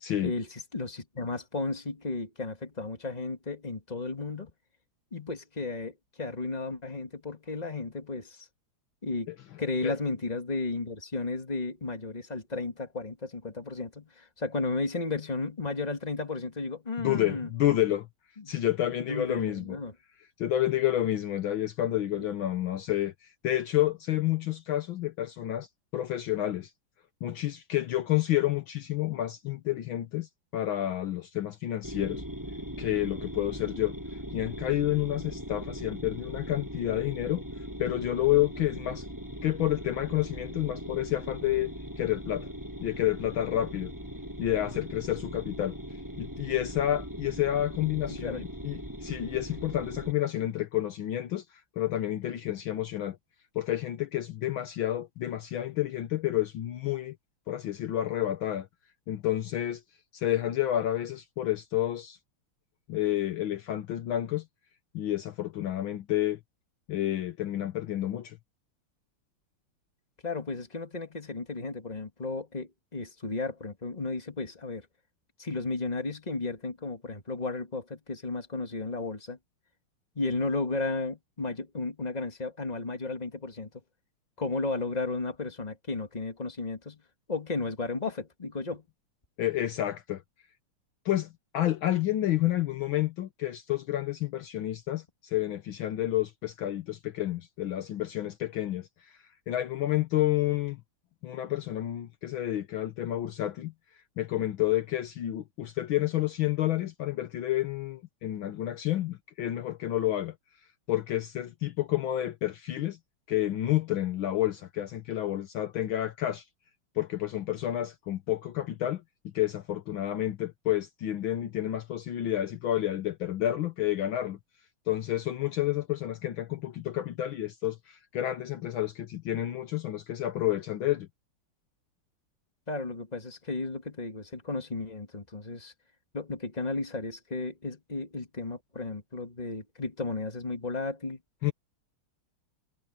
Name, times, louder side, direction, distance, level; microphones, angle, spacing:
voice 1, 0.2-4.5 5.1-8.5 9.0-9.3 9.6-17.5 18.4-18.6 19.1-19.9 22.1-22.3 46.5-46.6 48.1-48.5 70.2-74.9 75.4-79.4 80.2-83.7 84.4-87.0 87.3-88.8 132.7-135.7 136.1-141.2, left 3 dB, 20° left, 2.1 m, -34 dB
voice 2, 17.0-18.1 18.5-19.8 20.4-23.1 23.4-25.7 25.9-26.7 27.2-32.2 32.8-33.9 34.3-37.4 37.8-39.0 39.4-42.5 42.8-43.9 44.4-45.8 46.2-51.4 51.8-53.2 53.5-57.2 57.5-58.7 59.1-59.8 60.1-62.2 62.9-64.4 64.9-66.4 66.9-68.4 89.4-90.2 91.0-98.9 99.5-100.8 101.2-103.7 104.2-110.3 110.9-113.0 113.3-116.4 117.0-119.0 119.3-124.4 124.9-131.1 141.4-141.5, left 13 dB, 70° left, 1.6 m, -29 dB
sound 1, 31.8-50.1, equal, 10° right, 7.4 m, -40 dB
omnidirectional pair, 2.4 m